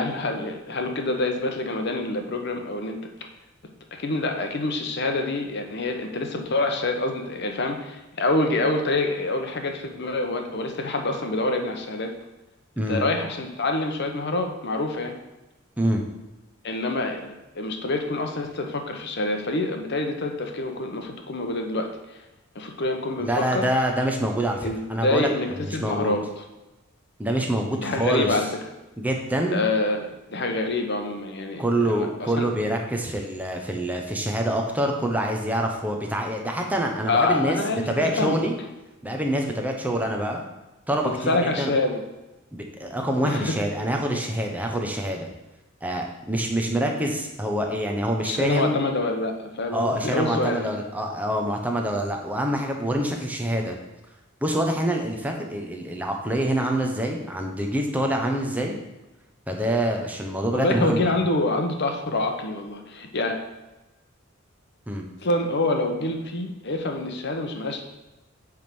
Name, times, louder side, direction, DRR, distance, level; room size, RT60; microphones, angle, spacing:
voice 1, 0.0-3.0 3.9-12.1 12.9-15.1 16.6-22.3 22.5-23.6 24.6-26.2 27.8-28.5 29.5-32.5 37.1-38.5 41.0-42.0 43.2-43.6 48.2-50.7 60.5-63.4 65.2-67.8, left 2 dB, 55° left, 4 dB, 0.9 m, -26 dB
voice 2, 23.2-26.1 27.2-28.4 29.0-29.6 31.6-37.6 37.9-38.5 39.0-40.4 40.9-41.1 41.4-41.7 42.5-45.3 45.8-48.7 49.7-53.8 54.4-58.8 59.5-61.0 64.9-65.0, right 1 dB, 10° right, 1 dB, 0.9 m, -26 dB
8.1 x 3.6 x 6.1 m, 1.0 s
head